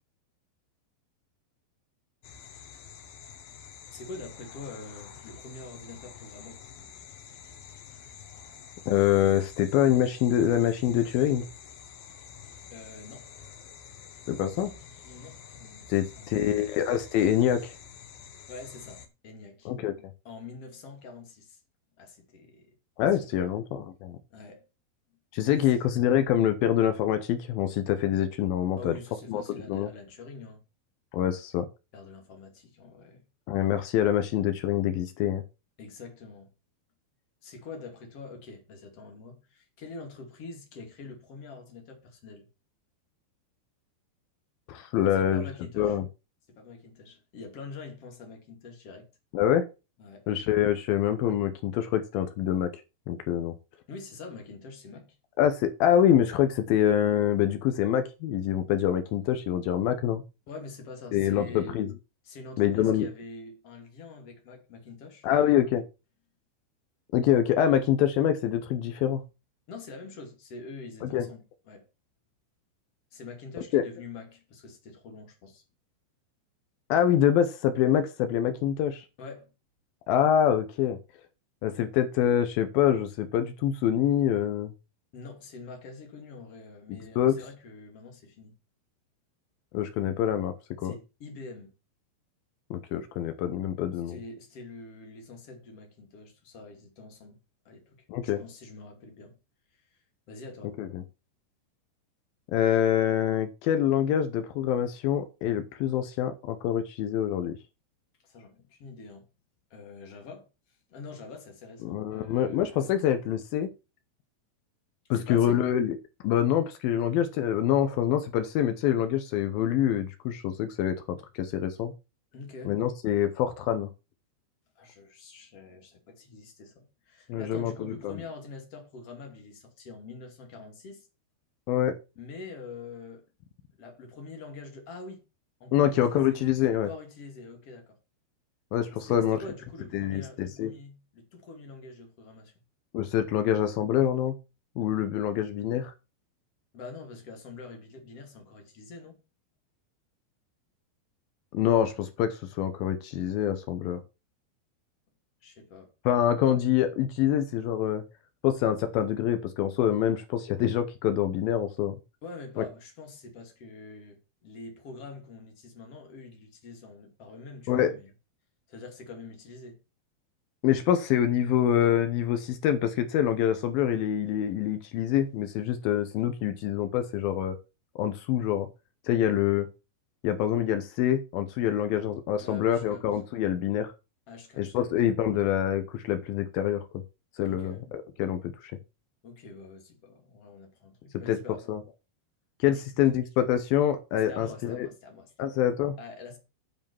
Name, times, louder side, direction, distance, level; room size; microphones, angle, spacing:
Crickets and Planes - Night Outdoor Ambience, 2.2-19.1, left 8 dB, 65° left, 2.6 m, -48 dB
voice 1, 3.9-6.6 12.7-13.3 15.0-16.6 18.5-19.7 20.2-21.6 22.0-22.7 23.0-23.6 24.3-24.6 25.5-25.9 28.8-30.6 31.9-33.2 35.8-36.5 37.4-42.5 45.2-46.0 46.5-49.1 50.0-50.3 53.9-55.1 60.5-61.8 62.2-65.6 69.7-71.9 73.1-75.6 79.2-79.5 85.1-88.5 90.8-91.7 94.1-97.4 97.6-99.4 99.8-99.9 100.3-100.7 108.2-109.2 109.7-110.5 110.9-112.6 115.1-115.6 122.3-122.8 124.8-131.1 132.2-133.2 133.8-135.2 135.6-136.4 136.7-138.0 138.9-142.5 146.7-149.2 155.4-155.9 162.2-168.1 168.7-169.8 182.4-183.0 184.3-184.9 187.4-187.8 189.2-191.7 192.6-193.2 194.3-195.6 196.0-196.4, left 3 dB, 40° left, 2.7 m, -45 dB
voice 2, 8.9-11.5 14.3-14.7 15.9-17.7 19.7-20.0 23.0-24.2 25.3-29.0 29.3-29.9 31.1-31.7 33.5-35.4 44.7-45.4 45.8-46.1 49.3-49.7 50.3-52.8 53.1-53.5 55.4-60.2 61.1-61.9 62.6-63.1 65.2-65.8 67.1-69.2 71.0-71.3 73.7-73.8 76.9-79.1 80.1-81.0 81.6-84.7 86.9-87.4 89.7-90.5 90.8-90.9 92.7-94.2 98.1-98.4 100.8-101.0 102.5-107.6 111.8-113.7 115.1-115.9 116.2-121.9 122.7-123.9 127.3-128.2 131.7-131.9 135.7-136.9 138.7-139.4 139.9-140.7 142.9-144.4 144.8-145.9 151.5-154.0 156.1-158.0 158.4-161.9 162.6-162.7 167.7-167.9 170.6-177.6 178.0-178.7 179.1-179.7 180.2-183.9 184.6-186.8 187.4-188.7 191.3-191.4 191.7-191.8 192.6-194.9 195.4-196.0, left 10 dB, 85° left, 2.0 m, -25 dB
9.9 x 5.3 x 6.9 m
omnidirectional pair, 5.4 m